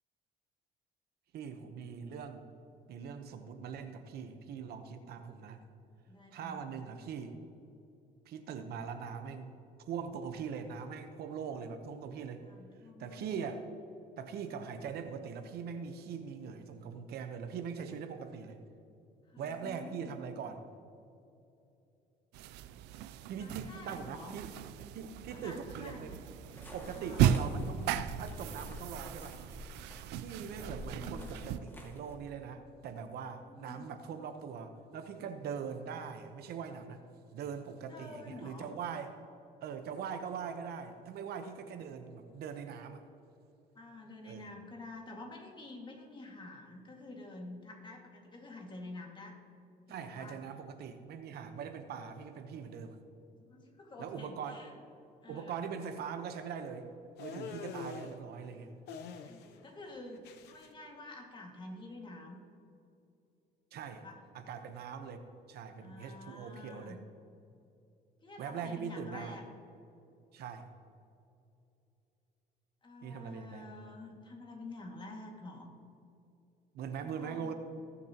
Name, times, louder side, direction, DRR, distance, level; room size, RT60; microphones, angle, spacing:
voice 1, 1.3-2.5 2.9-5.6 6.3-7.4 8.3-9.6 9.9-12.4 13.0-13.6 14.2-18.6 19.4-20.6 23.3-24.5 24.9-26.1 26.7-29.4 30.1-37.0 37.3-39.1 39.6-43.0 44.2-44.5 49.9-53.0 54.0-54.6 55.3-56.9 57.2-58.7 63.7-64.0 64.3-65.2 65.5-67.0 68.4-69.4 70.3-70.7 73.0-73.7 76.7-77.5, right 6 dB, 70° right, 7 dB, 1.0 m, -42 dB
voice 2, 6.1-6.6 12.4-13.4 19.3-20.2 23.3-24.4 25.3-26.2 26.9-27.4 30.9-31.6 33.5-34.0 37.9-38.7 43.7-49.4 49.9-50.4 53.4-54.7 55.2-55.7 59.2-60.2 60.5-62.4 64.0-64.2 65.8-67.0 68.2-69.4 72.8-75.7 77.0-77.5, left 2 dB, 30° left, 0 dB, 2.1 m, -49 dB
person typing on typewriter, 22.3-31.6, right 10 dB, 85° right, 0.5 m, -36 dB
sound 1, 26.5-32.2, equal, 10° left, 2.1 m, -49 dB
sound 2, 57.2-58.2 58.9-59.6 59.9-60.7, left 5 dB, 80° left, 0.8 m, -45 dB
20.5 x 7.0 x 3.0 m, 2.7 s
cardioid pair, 110°, 17 cm